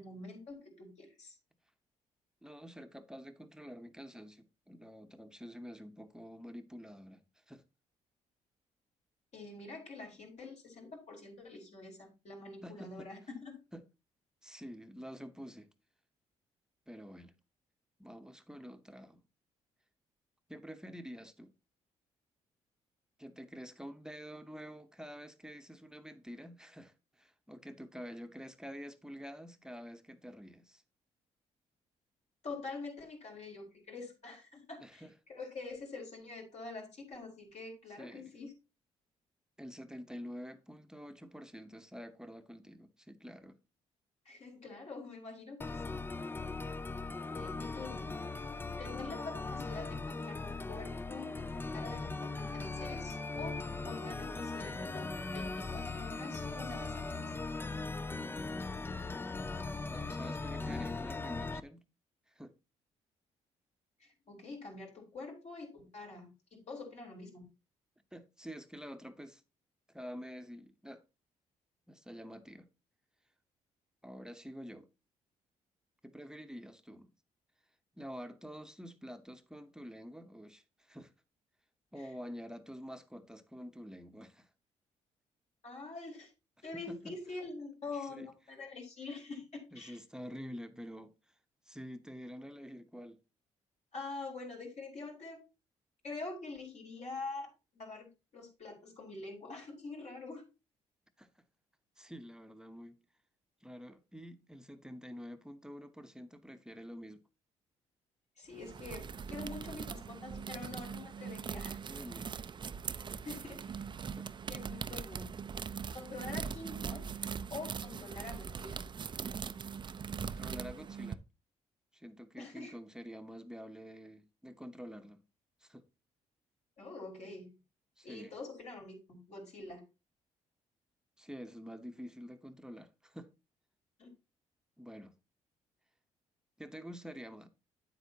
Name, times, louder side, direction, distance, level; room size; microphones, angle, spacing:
voice 1, 0.0-1.4 9.3-13.6 32.4-38.5 44.2-46.0 47.3-48.1 48.8-57.4 64.0-67.5 82.0-82.1 85.6-86.3 86.6-90.0 93.9-95.4 96.0-97.5 97.7-100.4 108.4-111.8 113.2-113.9 114.5-115.4 115.9-117.1 117.5-118.8 122.4-122.7 126.8-127.6 128.0-129.8 134.0-134.1, left 3 dB, 60° left, 4.1 m, -46 dB
voice 2, 2.4-7.6 12.6-13.1 13.7-13.9 14.4-15.7 16.9-17.3 18.0-19.3 20.5-21.5 23.2-30.8 34.8-35.1 38.0-38.3 39.6-43.6 59.6-61.8 62.3-62.6 68.1-69.4 69.9-71.0 71.9-72.7 74.0-74.9 76.0-77.1 77.9-81.1 81.9-84.5 86.7-87.2 87.9-88.3 89.7-91.1 91.7-93.2 101.2-101.3 102.0-103.0 103.6-107.2 111.9-112.4 114.2-114.4 120.2-121.2 121.9-125.2 125.6-125.8 128.0-128.3 131.2-133.3 134.8-135.1 136.6-137.5, equal, 5° right, 0.9 m, -48 dB
sound 1, 45.6-61.6, left 3 dB, 15° left, 0.5 m, -39 dB
sound 2, 108.5-121.1, right 6 dB, 35° right, 0.5 m, -41 dB
9.0 x 8.1 x 2.8 m
cardioid pair, 75°, 13 cm